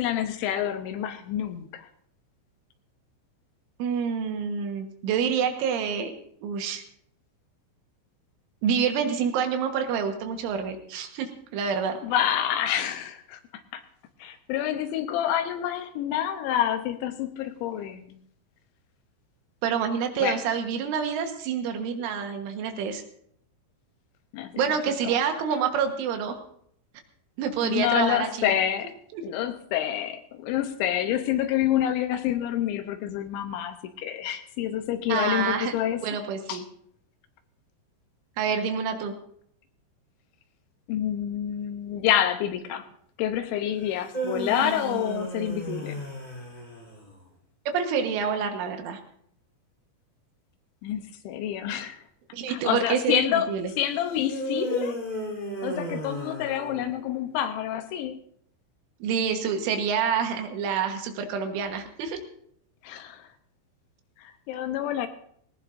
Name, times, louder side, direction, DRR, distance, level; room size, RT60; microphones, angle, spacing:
voice 1, 0.0-1.9 12.0-13.4 13.7-13.8 14.2-18.2 20.2-20.4 22.0-22.1 24.3-25.2 27.6-29.0 29.2-36.0 36.5-36.6 40.9-42.9 43.2-46.0 50.8-52.0 52.5-53.5 53.8-55.0 55.6-58.2 62.8-63.3 64.2-65.1, left 11 dB, 80° left, 8 dB, 3.0 m, -28 dB
voice 2, 3.8-6.1 6.4-6.8 8.6-12.0 19.6-23.0 24.6-26.4 27.4-28.5 29.1-29.2 35.1-35.7 36.0-36.6 38.4-39.1 47.7-49.0 52.3-53.2 53.5-53.7 59.0-62.2, right 7 dB, 75° right, 5 dB, 3.7 m, -27 dB
Male yawning, 43.9-47.1 54.3-57.2, right 1 dB, 10° left, 3.3 m, -34 dB
19.0 x 18.5 x 2.6 m, 0.66 s
omnidirectional pair, 5.7 m